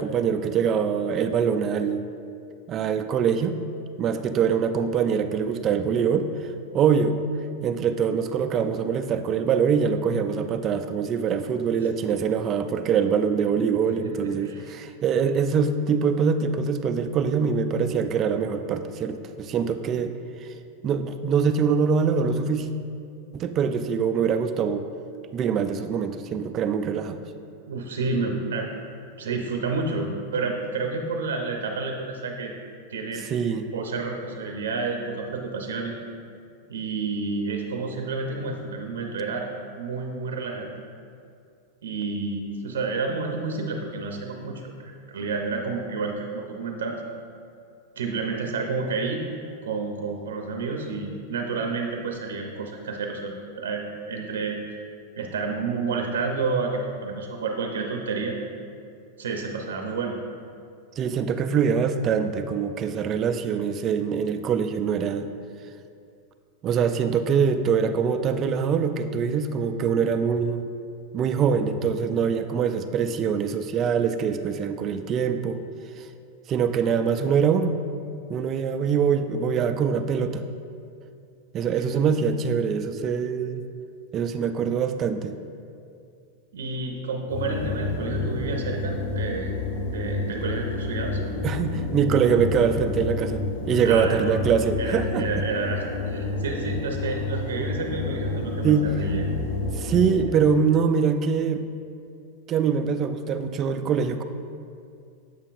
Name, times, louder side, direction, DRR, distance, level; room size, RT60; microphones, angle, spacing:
voice 1, 0.0-2.1 2.7-3.6 4.0-7.2 7.6-20.1 20.4-20.5 20.8-22.7 23.3-24.9 25.3-27.2 33.3-33.7 61.0-65.3 66.6-70.6 71.1-75.6 76.0-76.1 76.5-77.8 78.3-80.5 81.5-83.6 84.1-85.4 91.4-95.3 98.6-98.9 99.7-101.7 102.5-104.2, right 6 dB, 35° right, 9 dB, 0.3 m, -24 dB
voice 2, 13.9-14.7 27.7-28.7 29.2-32.5 32.9-33.2 33.7-35.9 36.7-39.5 39.8-40.7 41.8-47.0 48.0-49.2 49.6-54.6 55.2-58.4 59.2-60.2 81.9-82.0 86.5-89.5 89.9-91.2 93.8-94.4 94.8-99.2, right 4 dB, 85° right, 2 dB, 0.6 m, -30 dB
sound 1, 87.3-100.2, left 3 dB, 80° left, 1.4 m, -29 dB
7.6 x 5.6 x 2.5 m, 2.4 s
hypercardioid pair, 125°, 0 cm